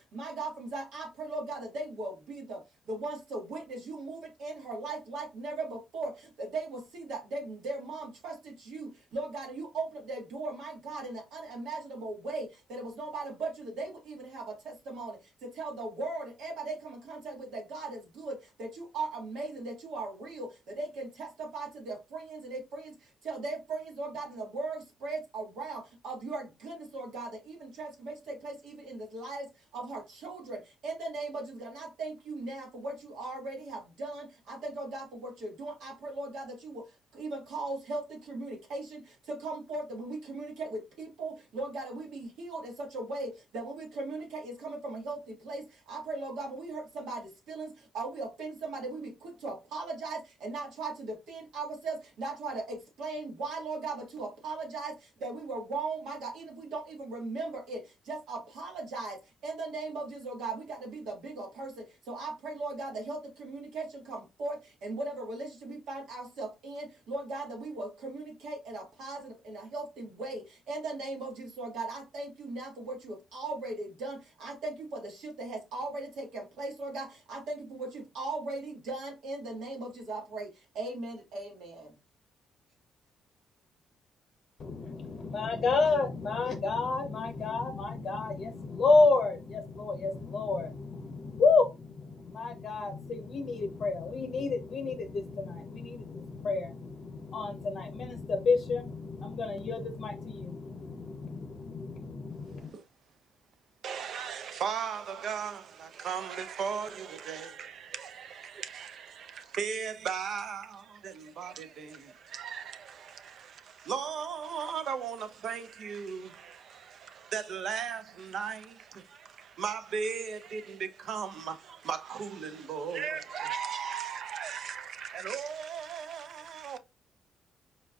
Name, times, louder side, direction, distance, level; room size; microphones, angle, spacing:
voice 1, 0.0-36.9 37.1-81.9, right 3 dB, 80° right, 1.5 m, -38 dB
voice 2, 84.6-102.7, left 3 dB, 55° left, 0.6 m, -30 dB
voice 3, 103.8-126.8, right 6 dB, 65° right, 0.4 m, -37 dB
4.2 x 2.5 x 2.3 m
cardioid pair, 90°, 0 cm